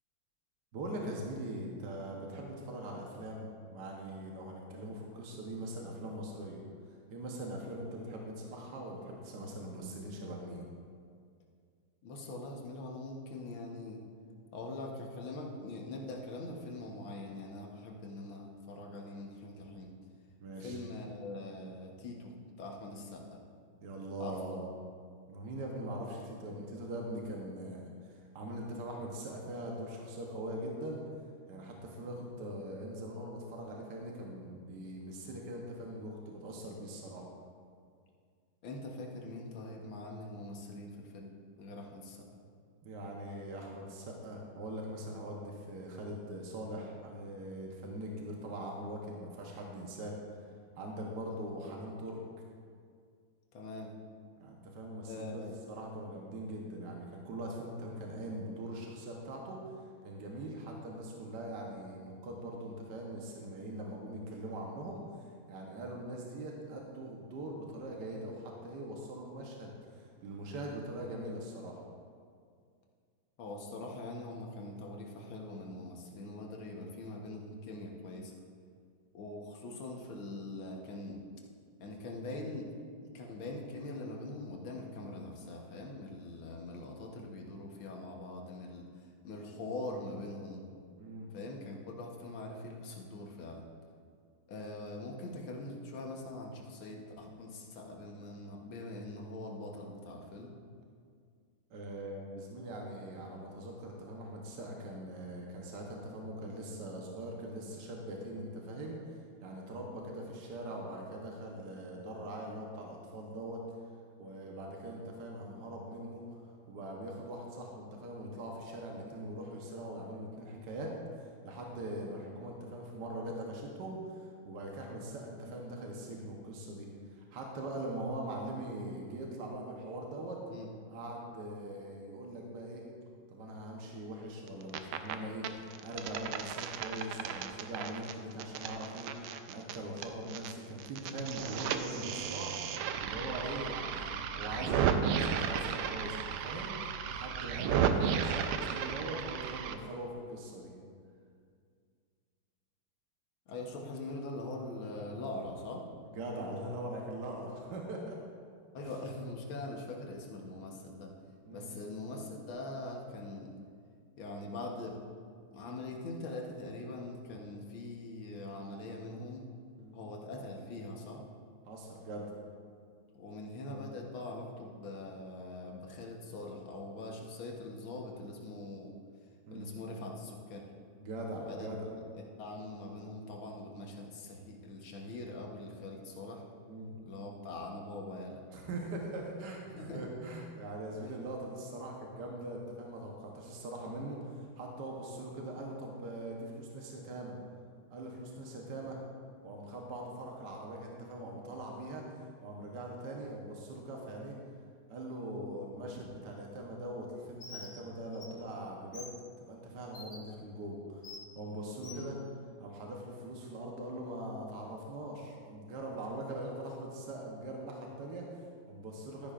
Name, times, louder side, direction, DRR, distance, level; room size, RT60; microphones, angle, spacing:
voice 1, 0.7-6.6 7.1-10.6 20.4-20.8 23.8-24.7 25.3-27.8 28.1-31.0 31.5-37.2 42.8-50.5 50.8-52.2 54.4-55.4 55.7-59.7 60.0-71.8 90.7-91.3 101.7-113.6 114.2-116.3 116.7-130.4 130.9-132.8 133.3-135.4 135.8-146.8 147.1-150.7 156.1-158.2 161.4-161.7 169.8-170.0 171.7-172.3 179.5-179.7 181.0-181.9 186.7-187.0 188.5-197.4 197.9-199.0 199.4-204.3 204.9-209.1 209.4-212.2 212.6-219.3, right 1 dB, 60° right, -1 dB, 1.5 m, -42 dB
voice 2, 12.0-14.0 14.5-19.9 20.6-22.3 22.6-23.2 24.2-24.4 38.6-41.3 41.6-42.2 51.3-51.4 53.5-53.9 55.1-55.6 73.4-78.3 79.1-81.2 81.8-82.7 83.1-90.6 91.3-93.6 94.5-100.5 130.5-130.7 153.5-155.8 158.7-161.1 161.5-163.5 164.2-165.0 165.5-169.5 169.9-171.2 173.1-178.9 179.5-180.6 181.4-181.7 182.4-186.4 187.0-188.4 189.7-190.0 211.9-212.1, left 2 dB, 70° left, 0 dB, 1.9 m, -43 dB
sound 1, 134.5-135.1 135.4-140.5 140.8-149.7, right 7 dB, 85° right, 1.5 m, -34 dB
Bird, 207.4-207.7 208.1-208.3 208.9-209.1 209.9-210.2 211.0-211.2 211.8-212.0, left 3 dB, 40° left, 2.0 m, -45 dB
13.0 x 10.5 x 2.5 m, 2.2 s
omnidirectional pair, 2.4 m